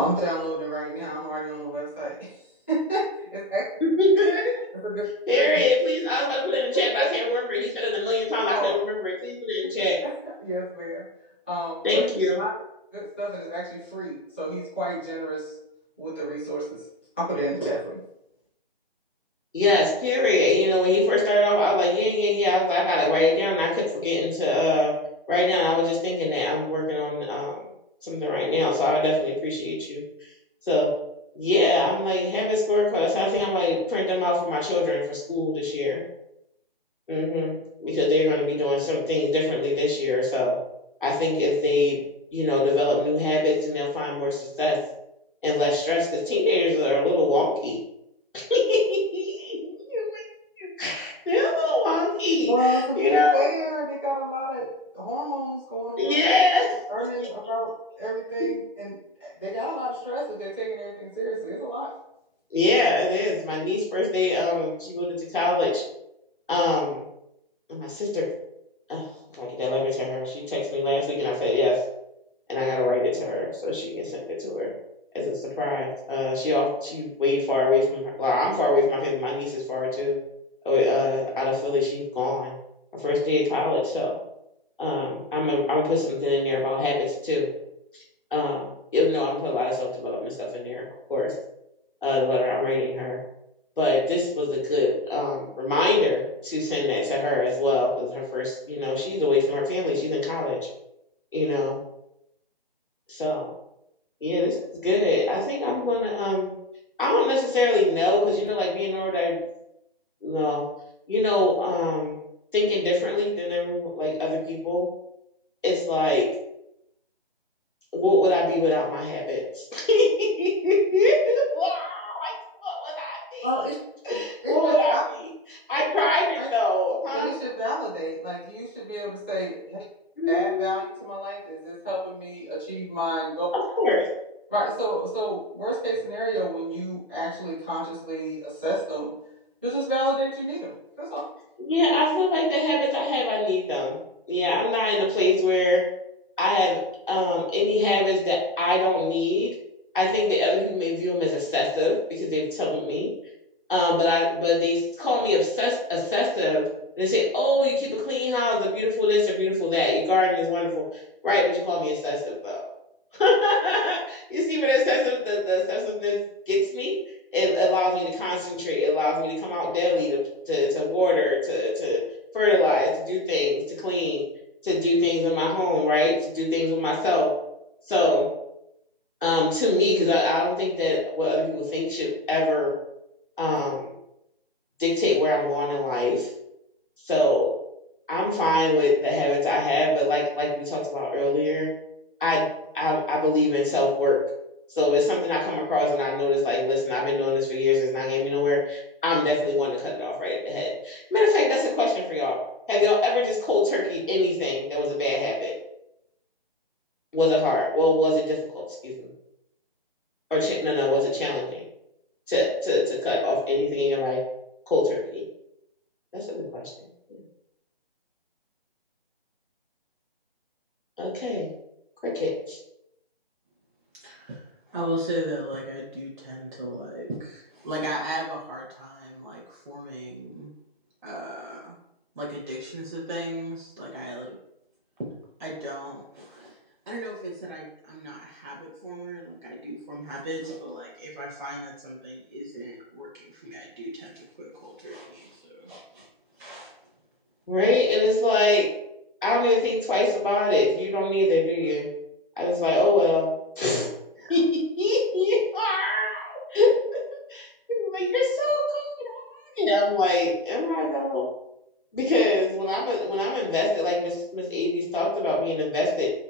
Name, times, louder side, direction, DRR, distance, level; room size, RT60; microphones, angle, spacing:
voice 1, 0.0-2.3 2.7-3.0 3.3-3.6 4.8-5.0 5.3-5.5 7.3-7.4 8.4-8.7 9.6-9.7 10.0-10.1 10.4-11.1 11.5-12.1 12.3-12.5 12.9-15.5 16.0-16.8 17.2-18.0 52.5-54.7 54.9-56.2 56.9-57.7 58.0-61.9 123.4-123.7 124.4-125.0 126.4-126.5 127.1-129.8 130.3-133.5 134.5-139.1 139.6-141.2, right 1 dB, 10° left, -14 dB, 0.6 m, -29 dB
voice 2, 3.8-4.5 5.3-10.0 11.8-12.4 19.5-24.9 25.3-27.6 28.0-30.0 30.7-30.9 31.4-36.0 37.1-40.5 41.0-42.0 42.3-44.8 45.4-47.8 48.3-50.2 50.6-53.4 56.0-56.8 57.2-57.3 62.5-65.8 66.5-67.0 67.7-68.2 68.9-69.1 69.3-71.8 72.5-74.7 75.1-80.2 80.6-82.5 82.9-84.2 84.8-87.5 88.3-90.8 91.1-91.3 92.0-93.2 93.8-100.6 101.3-101.8 103.1-103.5 104.2-104.6 104.8-106.5 107.0-109.4 110.2-110.6 111.1-112.2 112.5-114.9 115.6-116.3 117.9-122.3 122.6-123.4 124.0-125.0 125.5-127.3 130.2-130.8 133.8-134.1 141.6-144.0 144.3-145.8 146.4-146.8 147.1-149.5 149.9-153.1 153.7-156.7 157.0-162.6 163.2-166.2 166.5-166.9 167.3-170.2 170.5-172.0 172.3-174.2 174.6-177.3 177.9-178.3 179.2-182.7 183.4-183.9 184.8-186.3 187.1-187.5 188.1-191.7 192.2-192.4 192.7-194.2 194.7-202.4 202.7-205.5 207.1-209.1 210.3-211.6 212.3-214.2 214.7-215.2 216.1-216.6 217.1-217.2 221.0-221.5 222.0-222.6 247.5-248.7 249.2-251.9 252.4-253.3 253.6-253.9 254.3-254.4 254.8-256.7 257.3-259.2 259.5-261.3 261.9-266.1, left 2 dB, 55° left, -4 dB, 0.9 m, -24 dB
voice 3, 224.0-230.5 231.0-231.8 232.1-234.4 235.4-236.6 236.9-246.1 246.3-246.7 254.2-254.4, equal, 50° right, -4 dB, 0.7 m, -36 dB
2.7 x 2.5 x 2.2 m, 0.80 s
figure-of-eight pair, 160°, 30 cm